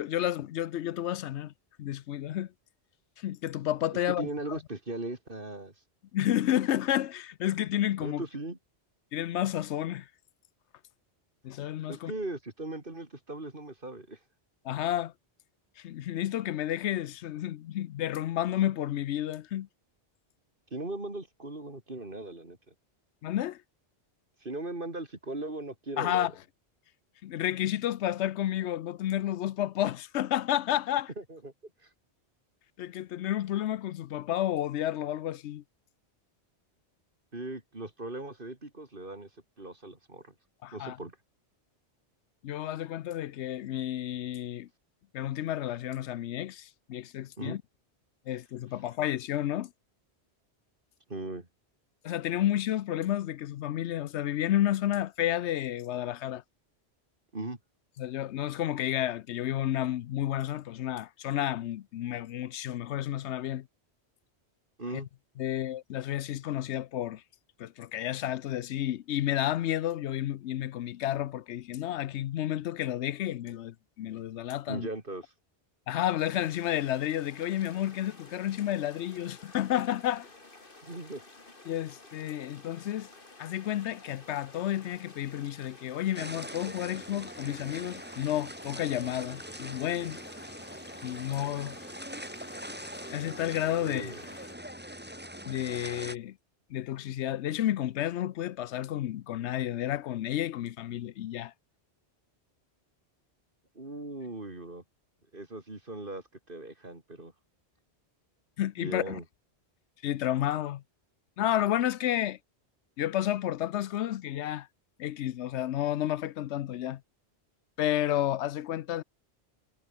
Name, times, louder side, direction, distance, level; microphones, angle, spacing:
voice 1, 0.0-1.5 1.8-2.5 3.2-4.6 6.1-8.2 9.1-10.1 11.4-12.1 14.6-15.1 15.8-19.7 23.2-23.6 26.0-26.3 27.2-31.1 32.8-35.6 40.6-41.0 42.4-44.7 45.1-47.6 48.3-49.7 52.0-56.4 58.0-63.7 64.9-65.0 65.4-67.2 67.6-74.9 75.9-80.3 81.7-83.1 83.4-90.2 91.0-91.8 93.1-94.1 95.4-96.4 96.7-101.5 108.6-109.2 110.0-110.8 111.4-112.4 113.0-114.7 115.0-117.0 117.8-119.0, left 12 dB, 85° left, 0.9 m, -31 dB
voice 2, 4.1-5.7 8.0-8.6 11.9-14.2 20.7-22.7 24.4-26.3 31.2-31.5 31.8-31.9 37.3-39.3 39.6-40.3 40.7-41.2 47.4-47.6 51.1-51.5 57.3-57.6 64.8-65.1 74.7-75.3 80.8-81.2 93.8-94.2 103.8-104.8 105.3-107.3 108.8-109.2, right 2 dB, 50° right, 4.0 m, -38 dB
sound 1, 76.2-94.5, left 2 dB, 50° left, 3.2 m, -53 dB
sound 2, 86.2-96.2, equal, 10° right, 3.5 m, -43 dB
omnidirectional pair, 1.1 m